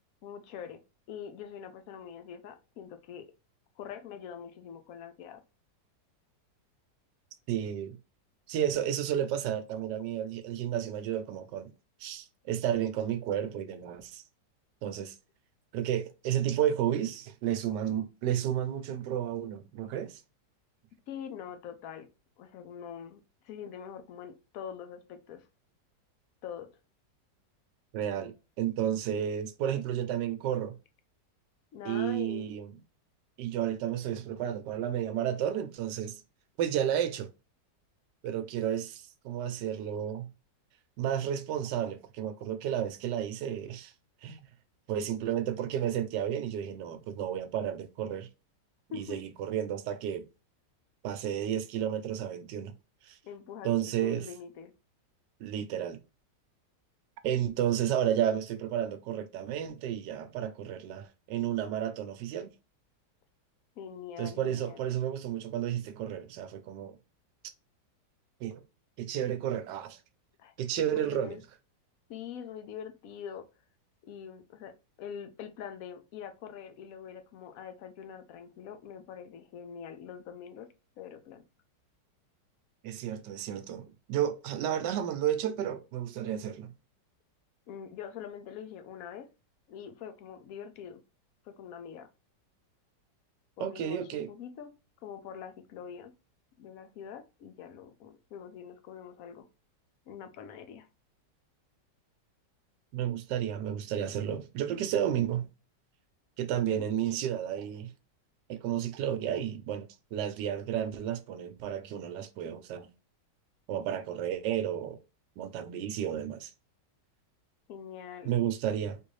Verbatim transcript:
muy chévere. Y yo soy una persona muy ansiosa, siento que correr me ayuda muchísimo con la ansiedad. Sí, sí, eso, eso suele pasar también a mí. El, el gimnasio me ayuda como con estar bien con mi cuerpo y demás. Entonces, creo que ese tipo de hobbies le suman, le suman mucho en pro a uno, ¿no crees? Sí, no, total. O sea, uno se siente mejor como en todos los aspectos, todos. Real. Entonces, por ejemplo, yo también corro Ay, y, y yo ahorita me estoy preparando para la media maratón, entonces, pues ya la he hecho, pero quiero es como hacerlo más responsable, porque me acuerdo que la vez que la hice fue simplemente porque me sentía bien y yo dije, no, pues no voy a parar de correr y seguí corriendo hasta que pasé de diez kilómetros a veintiuno. empujaste tus Entonces, límites. literal. Entonces ahora ya me estoy preparando correctamente y ya para correrla en una maratón oficial. Entonces Genial, por eso, por genial. eso me gustó mucho cuando dijiste correr. O sea, fue como, qué, qué chévere correr. Ah, qué chévere el running. Correr, sí, es muy divertido. Y, o sea, el, el plan de ir a correr y luego ir a como a desayunar tranquilo me parece genial. Los domingos, cero plan. Es cierto, es cierto. Yo, la verdad, jamás lo he hecho, pero me gustaría hacerlo. Mm, Yo solamente lo hice una vez y fue como divertido. Fue con una amiga. Ok, Corrimos ok. un poquito, como por la ciclovía de la ciudad y ya luego fuimos y nos comemos algo en una panadería. Me gustaría, me gustaría hacerlo. Yo creo que este domingo, que también en mi ciudad hay, hay como ciclovía y, bueno, las vías grandes las ponen para que uno las pueda usar, como para correr o montar bici o demás. Genial. Me gustaría.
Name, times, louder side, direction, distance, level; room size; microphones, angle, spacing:
voice 1, 0.2-0.8 1.1-3.3 3.8-5.4 21.1-22.1 22.4-25.4 26.4-26.7 31.7-32.5 48.9-49.2 53.2-54.7 63.8-64.8 70.4-70.5 70.9-71.4 72.1-73.5 74.0-80.7 81.0-81.4 87.7-89.3 89.7-91.0 91.4-92.1 93.6-94.7 95.0-96.1 96.6-99.5 100.1-100.9 106.7-106.9 117.7-118.3, left 8 dB, 70° left, 0.9 m, -44 dB
voice 2, 7.5-8.0 8.5-11.7 12.0-14.2 14.8-15.1 15.7-20.2 27.9-30.8 31.8-32.8 33.4-36.2 36.6-37.3 38.2-40.3 41.0-43.9 44.2-44.5 44.9-48.3 48.9-50.3 51.0-52.7 53.0-53.2 53.6-54.3 55.4-56.0 57.2-62.5 64.2-67.0 68.4-68.6 69.0-70.0 70.6-71.4 82.8-86.7 93.6-94.3 102.9-105.5 106.4-107.9 108.5-112.9 113.7-115.0 115.4-116.5 118.2-119.0, right 10 dB, 80° right, 1.2 m, -32 dB
3.7 x 2.6 x 3.1 m
omnidirectional pair, 1.9 m